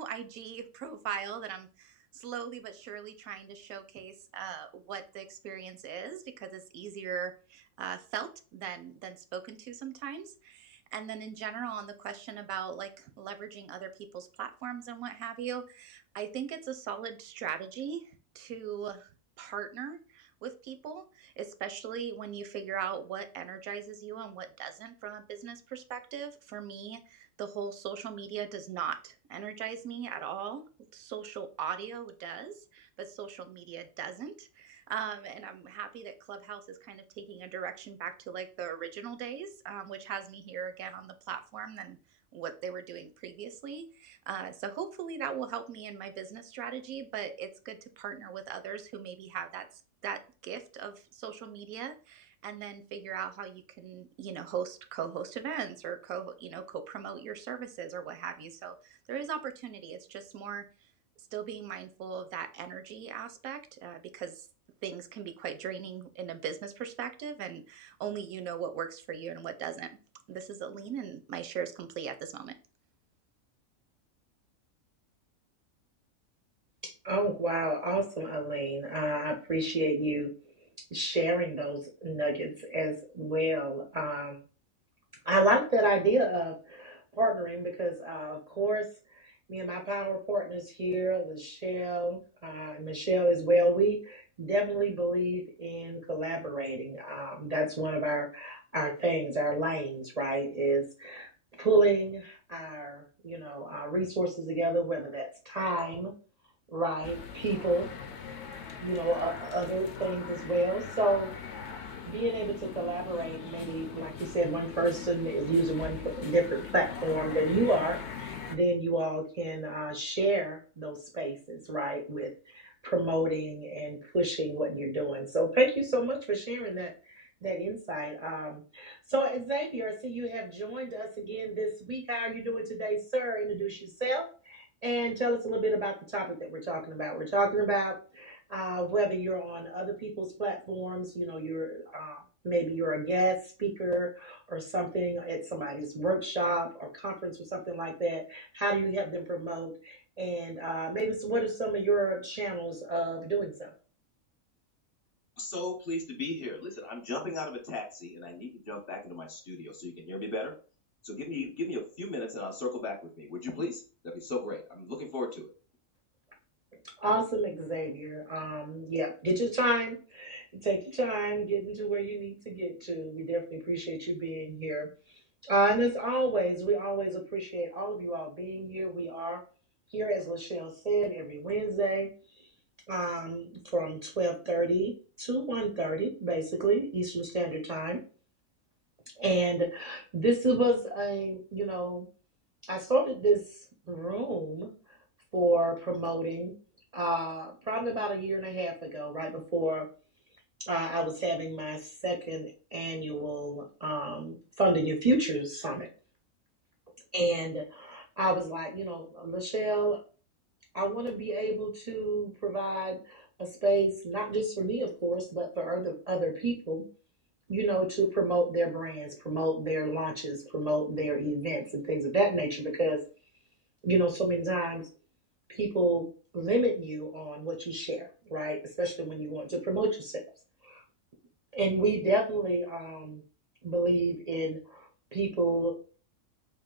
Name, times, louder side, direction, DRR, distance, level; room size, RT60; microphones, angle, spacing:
voice 1, 0.0-19.1 19.4-42.0 42.3-49.7 50.0-60.6 61.3-64.5 64.8-70.0 70.3-72.6, right 8 dB, 85° right, 9 dB, 1.0 m, -39 dB
voice 2, 76.8-80.3 80.9-84.4 85.3-88.9 89.2-101.3 101.6-106.1 106.7-107.9 108.8-111.3 112.0-153.7 167.0-174.9 175.4-179.4 179.9-182.1 182.9-188.0 189.2-192.1 192.6-193.4 193.9-194.7 195.3-196.5 196.9-199.9 200.7-205.9 207.1-210.0 210.7-216.8 217.5-223.0 223.8-224.9 225.5-226.1 226.3-230.2 230.6-230.8 231.5-233.2 233.6-235.7, right 2 dB, 50° right, 2 dB, 0.5 m, -30 dB
sound 1, 107.0-118.6, left 6 dB, 65° left, 0.8 m, -41 dB
voice 3, 155.4-160.5 161.0-165.5, left 2 dB, 45° left, 2 dB, 1.0 m, -36 dB
3.5 x 2.7 x 3.7 m, 0.37 s
omnidirectional pair, 1.4 m